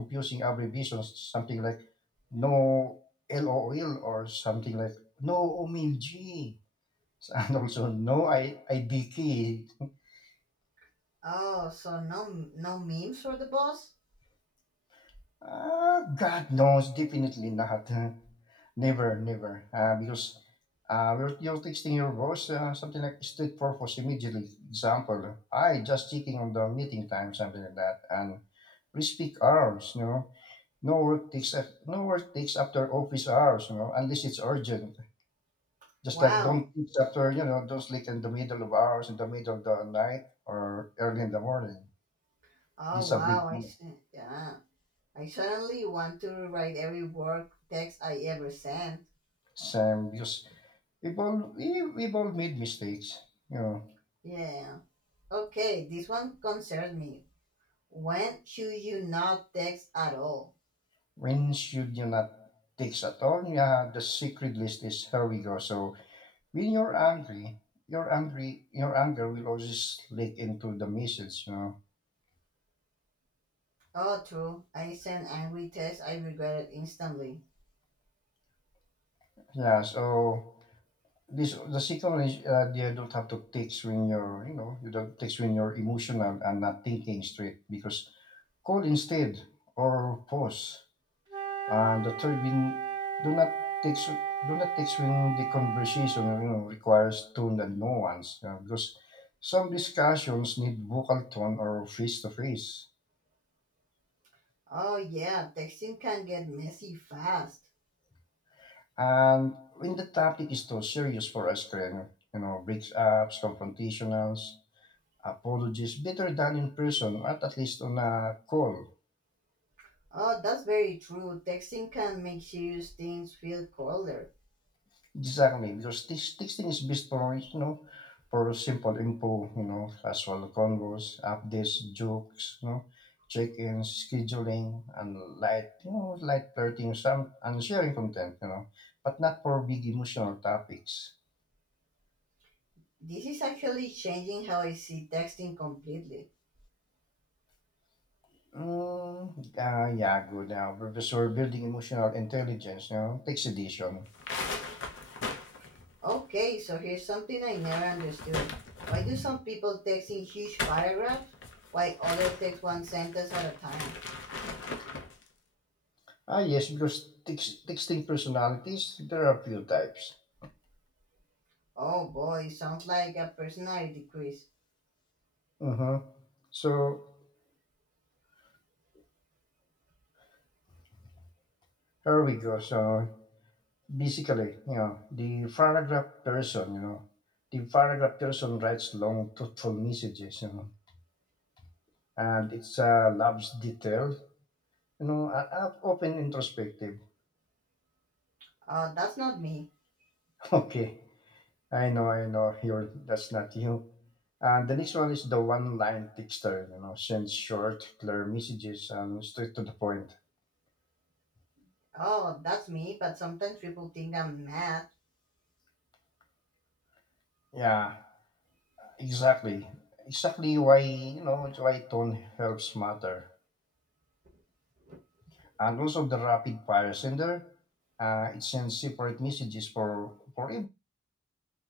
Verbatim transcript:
confusing abbreviations, something like no LOL or something like no O M G, and also no I IDK. Oh, so no no memes for the boss? Uh, God knows, definitely not. Never, never. Uh, because uh, you're, you're texting your boss uh, something like state purpose immediately. Example, I just checking on the meeting time, something like that, and respect hours. You know, no work takes no work takes after office hours. You know, unless it's urgent. Just like Wow. don't teach after you know those like in the middle of hours, in the middle of the night, or early in the morning. This Oh is a big wow, I no. see. Yeah. I suddenly want to rewrite every work text I ever sent. Same because we've all we, we've all made mistakes. You know, Yeah. Okay, this one concerns me. When should you not text at all? when should you not text at all? Yeah, the secret list is here we go. So when you're angry, you're angry. Your anger will always leak into the message. You know, Oh, true. I sent angry texts I regretted instantly. yeah. So this the second one is uh, you don't have to text when you're you know you don't text when you're emotional and not thinking straight because call instead or pause. And the third one, do not text do not text when the conversation you know requires tone and nuance you know, because some discussions need vocal tone or face to face. Oh, yeah, texting can get messy fast. And when the topic is too serious for us, Karen, you know, breakups, confrontationals, apologies, better than in person, at at least on a call. Oh, that's very true. Texting can make serious things feel colder. Exactly, because text, texting is best for, you know, for simple info, you know, casual convos, updates, jokes, you know, check-ins, scheduling, and light, you know, light flirting, some, and sharing content, you know, but not for big emotional topics. This is actually changing how I see texting completely. Mm, uh, yeah, good. Now, Professor Building Emotional Intelligence, you know, text edition. Okay, so here's something I never understood. Why do some people text in huge paragraphs while others text one sentence at a time? Ah, yes, because text, texting personalities, there are a few types. Oh boy, sounds like a personality quiz. Mm-hmm. So, here we go. So, basically, you know, the paragraph person, you know, the paragraph person writes long, thoughtful messages, you know, and it's uh, loves detail, you know, uh, uh, open introspective. Uh, that's not me. Okay, I know, I know, you're, that's not you. And the next one is the one-line texter, you know, sends short, clear messages and straight to the point. Oh, that's me, but sometimes people think I'm mad. Yeah, exactly. Exactly why, you know, why tone helps matter. And also the rapid fire sender, uh, it sends separate messages for for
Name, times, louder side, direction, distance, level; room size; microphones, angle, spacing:
voice 1, 0.0-1.9 2.3-3.0 3.3-6.5 7.2-9.9 15.4-18.2 18.8-20.4 20.9-28.4 28.7-34.9 36.0-41.8 42.9-43.7 49.6-50.5 51.0-53.2 53.5-53.9 61.2-62.5 62.8-67.5 67.9-71.7 79.5-80.5 81.3-88.4 88.6-89.5 89.8-90.8 91.7-92.8 93.2-102.8 108.6-114.6 115.2-118.9 125.1-141.1 148.5-154.1 158.9-159.2 166.3-170.1 175.6-176.1 176.5-177.1 182.0-183.3 183.9-187.1 187.5-190.7 192.2-194.3 195.0-197.0 200.4-201.0 201.7-203.9 204.4-210.1 217.5-218.1 218.8-219.8 220.0-223.3 225.6-227.5 228.0-230.7, left 3 dB, 25° left, 0.4 m, -30 dB
voice 2, 11.2-13.9 36.1-36.6 42.8-44.6 45.1-47.4 47.7-49.0 54.2-54.8 55.3-57.2 57.9-60.5 73.9-77.4 104.7-107.6 120.1-124.3 143.0-146.2 156.0-158.5 158.9-161.2 161.7-164.0 171.8-174.4 198.7-199.6 211.9-214.8 224.9-225.0, right 1 dB, 45° right, 0.9 m, -33 dB
Wind instrument woodwind instrument, 91.3-96.5, right 8 dB, 25° right, 0.6 m, -33 dB
sound 1, 154.1-156.7 156.9-157.0 157.4-159.2 160.3-165.1, left 3 dB, 75° left, 0.5 m, -39 dB
3.0 x 2.7 x 2.3 m
head